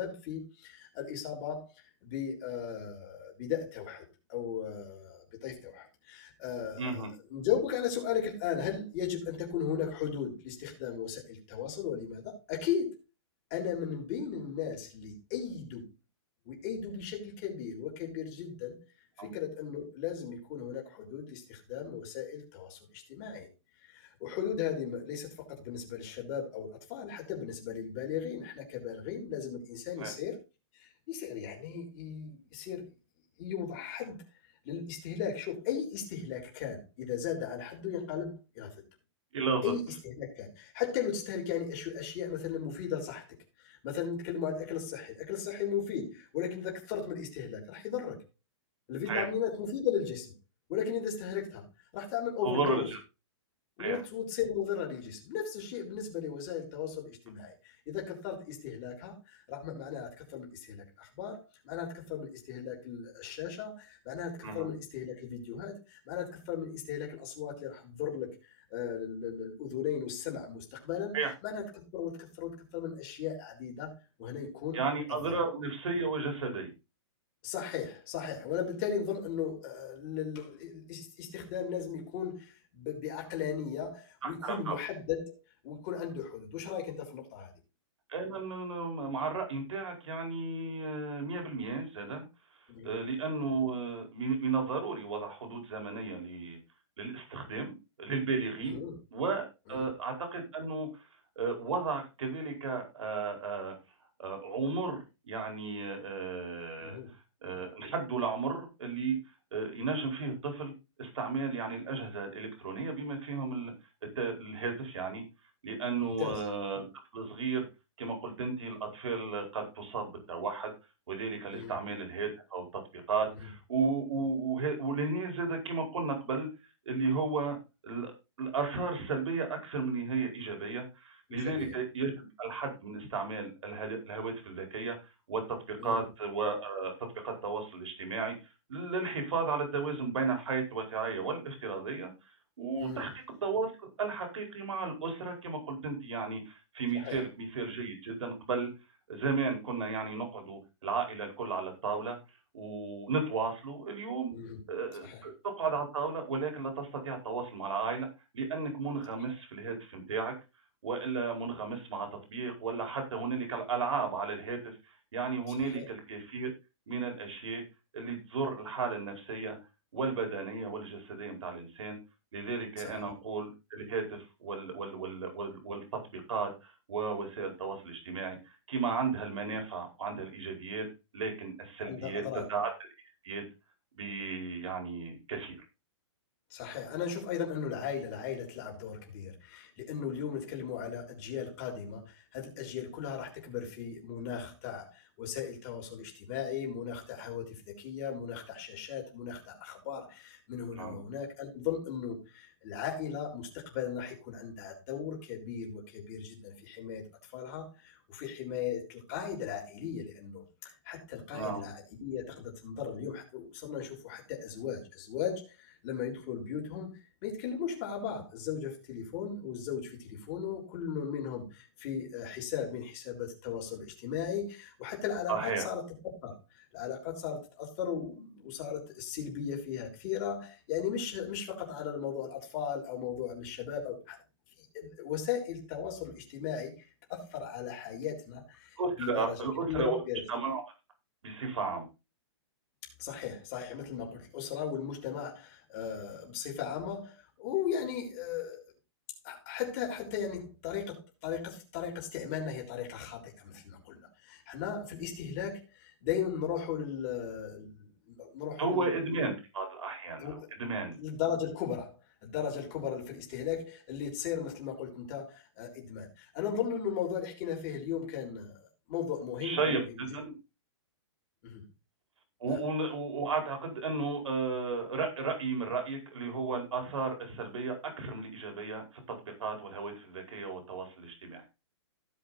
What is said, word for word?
في الإصابة بداء التوحد أو بطيف التوحد. نجاوبك على سؤالك الآن، هل يجب أن تكون هناك حدود لاستخدام وسائل التواصل ولماذا؟ أكيد أنا من بين الناس اللي أيدوا ويأيدوا بشكل كبير وكبير جدا فكرة أنه لازم يكون هناك حدود لاستخدام وسائل التواصل الاجتماعي، وحدود هذه ليست فقط بالنسبة للشباب أو الأطفال، حتى بالنسبة للبالغين. إحنا كبالغين لازم الإنسان يصير يصير يعني يصير يوضع حد للاستهلاك. شوف، أي استهلاك كان إذا زاد عن حده ينقلب إلى ضده. أي استهلاك كان، حتى لو تستهلك يعني أشياء مثلا مفيدة لصحتك، مثلا نتكلم عن الأكل الصحي، الأكل الصحي مفيد، ولكن إذا كثرت من الاستهلاك راح يضرك. الفيتامينات مفيدة للجسم، ولكن إذا استهلكتها راح تعمل أوفر وتصير مضرة للجسم. نفس الشيء بالنسبة لوسائل التواصل الاجتماعي، إذا كثرت استهلاكها راح معناها تكثر من استهلاك الأخبار، معناها تكثر من استهلاك الشاشة، معناها تكثر من استهلاك الفيديوهات، معناها تكثر من استهلاك الأصوات اللي راح تضر لك الأذنين والسمع مستقبلا، معناها تكثر وتكثر وتكثر من أشياء عديدة، وهنا يكون يعني أضرار نفسية وجسدية. صحيح صحيح. وأنا بالتالي نظن أنه الاستخدام لازم يكون بعقلانية ويكون محدد ويكون عنده حدود. وش رأيك أنت في النقطة هذه؟ أنا مع الرأي نتاعك يعني مئة بالمئة زادة، لأنه من الضروري وضع حدود زمنية للاستخدام للبالغين، وأعتقد أنه وضع كذلك عمر يعني الحد والعمر اللي ينجم فيه الطفل استعمال يعني الأجهزة الإلكترونية بما فيهم الهاتف، يعني لأنه طفل صغير كما قلت أنت الأطفال قد تصاب بالتوحد، وذلك لاستعمال الهاتف أو التطبيقات، ولهنا زاد كما قلنا قبل اللي هو الآثار السلبية أكثر من هي إيجابية. لذلك يجب الحد من استعمال الهواتف الذكية والتطبيقات وتطبيقات التواصل الاجتماعي للحفاظ على التوازن بين الحياة الواقعية والافتراضية، وتحقيق التواصل الحقيقي مع الأسرة كما قلت أنت. يعني في مثال مثال جيد جدا، قبل زمان كنا يعني نقعدوا العائلة الكل على الطاولة ونتواصلوا، اليوم تقعد على الطاولة ولكن لا تستطيع التواصل مع العائلة لأنك منغمس في الهاتف متاعك، وإلا منغمس مع تطبيق، ولا حتى هنالك الألعاب على الهاتف. يعني هنالك الكثير من الأشياء اللي تضر الحالة النفسية والبدنية والجسدية متاع الإنسان. لذلك أنا أقول الهاتف وال وال وال والتطبيقات ووسائل التواصل الاجتماعي كما عندها المنافع وعندها الإيجابيات، لكن السلبيات تتعدى الإيجابيات يعني كثير. صحيح. أنا أشوف أيضا أنه العائلة العائلة تلعب دور كبير، لأنه اليوم نتكلموا على أجيال قادمة، هذه الأجيال كلها راح تكبر في مناخ تاع وسائل التواصل الاجتماعي، مناخ تاع هواتف ذكية، مناخ تاع شاشات، مناخ تاع أخبار من هنا وهناك. أنا أظن أنه العائلة مستقبلا راح يكون عندها دور كبير وكبير جدا في حماية أطفالها وفي حماية القاعدة العائلية، لأنه حتى القاعدة العائلية تقدر تنضر. اليوم وصلنا نشوفوا حتى أزواج أزواج لما يدخلوا بيوتهم ما يتكلموش مع بعض، الزوجة في التليفون والزوج في تليفونه، كل منهم في حساب من حسابات التواصل الاجتماعي، وحتى العلاقات صارت تتأثر العلاقات صارت تتأثر وصارت السلبية فيها كثيرة. يعني مش مش فقط على الموضوع الأطفال أو موضوع الشباب، أو وسائل التواصل الاجتماعي تأثر على حياتنا بصفة عامة. صحيح صحيح، مثل ما قلت الأسرة والمجتمع بصفة عامة. ويعني حتى حتى يعني طريقة طريقة طريقة استعمالنا هي طريقة خاطئة. مثل ما قلنا احنا في الاستهلاك دائما نروحوا لل نروحوا هو إدمان في بعض الأحيان، إدمان للدرجة الكبرى الدرجة الكبرى في الاستهلاك اللي تصير مثل ما قلت أنت إدمان. أنا أظن إنه الموضوع اللي حكينا فيه اليوم كان موضوع مهم شيق جدا، واعتقد انه رايي من رايك اللي هو الاثار السلبيه اكثر من الايجابيه في التطبيقات والهواتف الذكيه والتواصل الاجتماعي.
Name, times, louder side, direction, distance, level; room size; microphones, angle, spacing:
voice 1, 0.0-1.7 2.0-7.0 7.3-13.0 13.5-15.9 16.5-18.8 19.2-23.5 23.9-30.4 30.8-32.8 33.4-34.2 34.6-38.7 39.6-43.3 43.6-48.2 48.9-50.3 50.7-51.7 51.9-52.9 53.8-71.2 71.4-73.9 74.2-74.8 75.1-75.4 77.4-85.4 85.6-87.5 92.7-92.9 98.6-99.0 99.7-99.9 106.8-107.1 116.0-116.4 121.5-121.8 131.3-131.7 135.8-136.0 142.8-143.1 146.9-147.2 154.3-154.6 155.0-155.2 165.5-165.9 172.8-173.1 181.8-182.5 186.5-207.0 207.3-225.8 226.2-234.2 234.7-236.8 237.1-239.4 239.7-240.2 243.0-248.6 249.2-259.2 260.2-260.5 260.9-262.0 262.2-268.6 268.9-270.2 271.4-271.6 272.4-272.6, left 8 dB, 25° left, 3.7 m, -37 dB
voice 2, 6.8-7.1 19.2-19.3 30.0-30.1 39.3-39.7 49.1-49.3 52.4-52.8 53.8-54.0 64.4-64.7 71.1-71.3 74.7-76.7 84.2-84.8 88.1-92.3 92.8-96.6 97.0-98.8 99.1-100.9 101.4-103.7 104.2-107.0 107.4-109.2 109.5-110.7 111.0-113.7 114.2-115.2 115.6-116.8 117.1-117.7 118.0-120.7 121.1-122.8 123.1-126.5 126.9-127.6 127.8-128.1 128.4-135.0 135.3-138.3 138.7-142.1 142.6-143.1 143.4-143.7 144.0-148.7 149.1-152.2 152.5-154.3 154.7-158.1 158.3-160.3 160.8-164.6 165.1-166.5 166.9-167.6 167.9-169.6 169.9-172.0 172.3-178.4 178.7-180.9 181.1-182.7 183.2-183.4 184.0-185.6 200.7-201.0 211.3-211.7 225.3-225.7 238.8-240.0 240.3-240.6 241.2-241.9 258.6-261.0 269.4-270.3 272.4-281.4, right 4 dB, 90° right, 5.0 m, -34 dB
16.0 x 5.5 x 4.2 m
hypercardioid pair, 175°, 15 cm